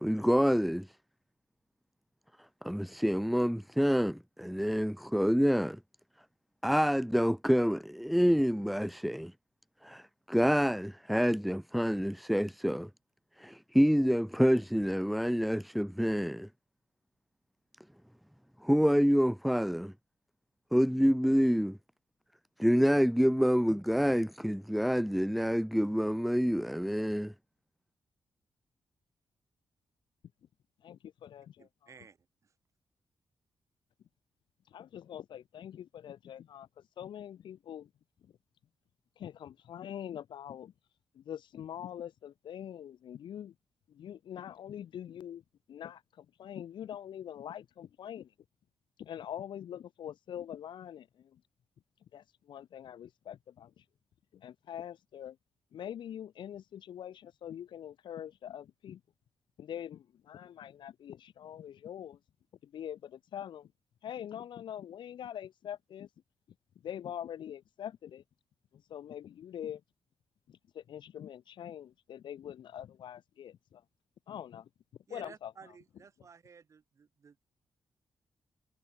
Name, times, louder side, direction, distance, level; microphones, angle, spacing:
voice 1, 0.0-0.9 2.6-5.8 6.6-9.3 9.8-12.9 13.4-16.5 18.6-19.9 20.7-21.8 22.6-27.3, equal, ahead, 0.5 m, -27 dB
voice 2, 30.8-31.7 34.7-36.7 37.0-37.9 39.2-40.7 41.2-43.5 44.0-45.4 45.7-48.3 49.0-51.1 52.1-53.7 54.4-55.4 55.7-59.0 59.6-62.2 62.7-63.7 64.0-66.1 66.8-68.2 68.9-69.8 70.5-73.8 74.3-74.7 75.1-75.5, left 10 dB, 85° left, 3.7 m, -44 dB
voice 3, 31.6-32.2 32.4-32.5 75.1-77.4, right 6 dB, 40° right, 6.8 m, -55 dB
wide cardioid pair, 165°, 8 cm